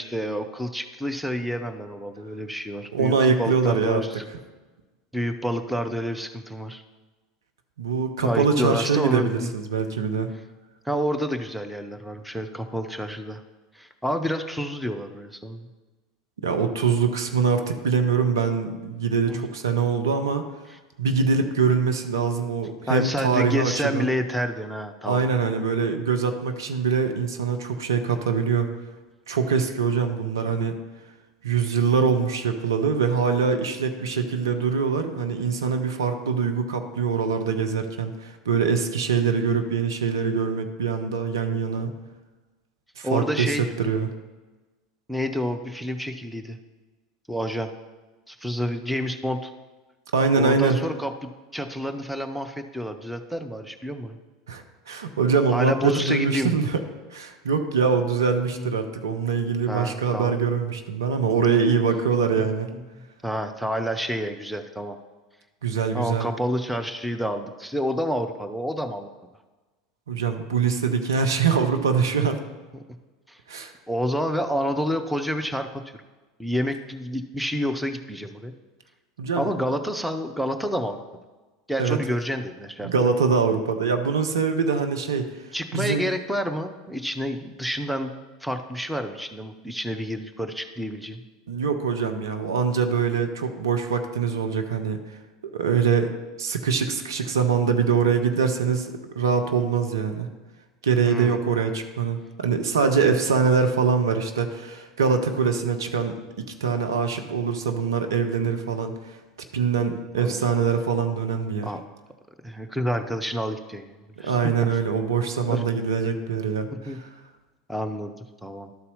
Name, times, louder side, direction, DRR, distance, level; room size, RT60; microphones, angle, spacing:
voice 1, 0.0-4.2 5.1-6.8 8.2-9.5 10.8-13.4 13.7-15.7 19.3-19.4 20.7-20.8 22.9-25.3 33.9-34.0 41.5-42.0 43.0-43.7 45.1-46.6 47.3-47.7 48.3-49.5 50.4-54.2 55.5-56.6 58.5-58.7 59.7-60.4 61.5-61.6 63.2-65.0 65.9-69.1 72.7-72.8 73.3-73.4 73.9-75.7 76.4-78.5 79.4-81.0 81.7-82.9 85.5-91.2 101.0-101.4 110.2-110.5 111.6-111.8 112.4-114.4 115.5-115.8 116.7-117.0 117.7-118.1 118.4-118.7, equal, ahead, 6 dB, 0.6 m, -29 dB
voice 2, 2.9-4.0 7.8-10.3 16.4-20.4 21.0-24.1 25.1-28.7 29.3-30.8 31.4-41.9 43.0-44.1 50.1-50.8 54.5-56.8 57.1-62.7 65.6-66.3 70.1-72.4 73.5-73.7 79.2-79.5 81.8-82.0 82.8-85.3 85.7-86.1 91.5-95.0 95.4-96.1 96.4-100.3 100.8-108.9 109.5-111.7 114.2-117.0, right 5 dB, 70° right, 6 dB, 0.7 m, -23 dB
12.0 x 4.2 x 5.4 m, 1.2 s
figure-of-eight pair, 80°, 2 cm